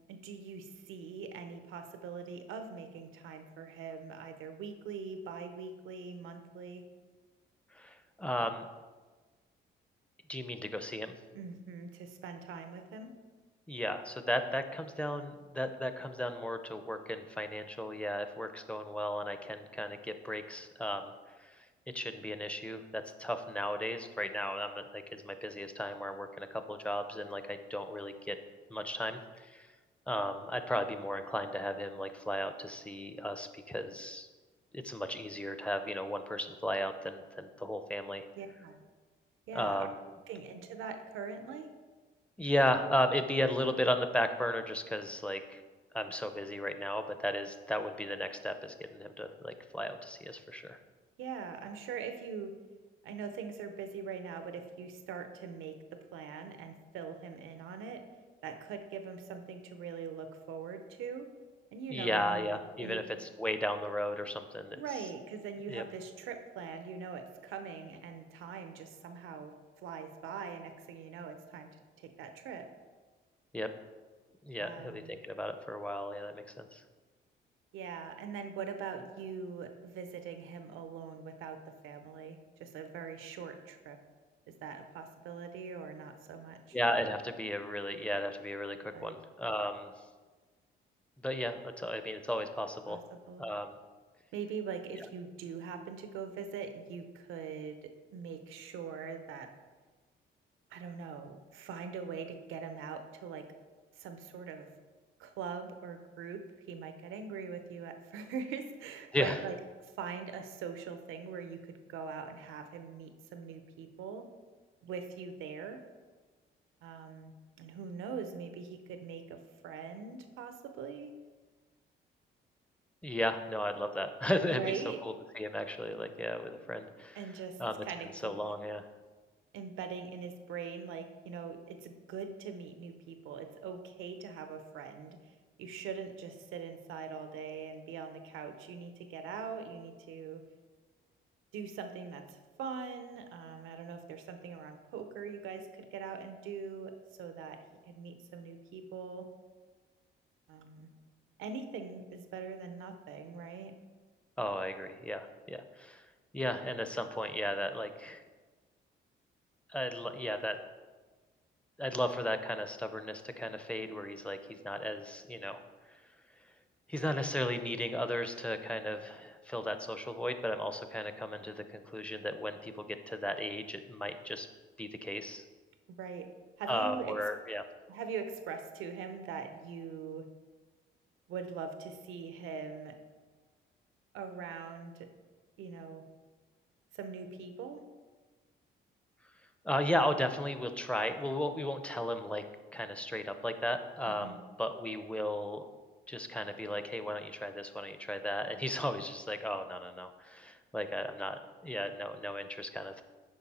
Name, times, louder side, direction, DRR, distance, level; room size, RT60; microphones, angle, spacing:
voice 1, 0.1-6.8 11.3-13.1 38.4-38.8 39.5-39.9 40.3-41.7 51.2-52.5 53.0-55.8 56.1-58.0 58.4-61.3 61.7-63.0 64.7-69.5 69.8-72.7 74.6-75.1 77.7-84.0 84.6-86.8 88.9-89.1 92.9-93.4 94.3-99.5 100.7-103.5 104.0-104.7 105.2-109.5 109.8-114.3 114.8-115.8 116.8-121.1 124.5-125.0 127.2-128.3 129.5-140.4 141.5-147.6 147.9-149.3 150.5-150.9 151.4-153.7 176.0-176.3 176.6-177.2 177.9-180.3 181.3-183.0 184.1-185.1 185.6-186.0 186.9-187.8 194.2-194.4, right 6 dB, 90° right, 7 dB, 0.7 m, -42 dB
voice 2, 7.7-8.6 10.3-11.1 13.7-21.1 21.4-21.7 21.9-28.3 28.7-29.7 30.1-34.3 34.7-38.3 39.5-39.9 42.4-45.6 45.9-50.8 61.9-64.8 65.7-65.8 73.5-73.7 74.4-76.8 86.7-89.9 91.2-93.0 93.4-93.8 109.1-109.4 123.0-124.7 125.0-127.2 127.6-127.8 128.2-128.9 154.4-156.0 156.3-158.2 159.7-160.6 161.8-165.6 166.9-174.5 174.8-175.4 176.7-177.6 189.6-192.5 192.7-195.6 196.1-203.0, left 1 dB, 5° left, 8 dB, 0.5 m, -35 dB
6.5 x 5.4 x 4.2 m, 1.3 s
cardioid pair, 90°, 20 cm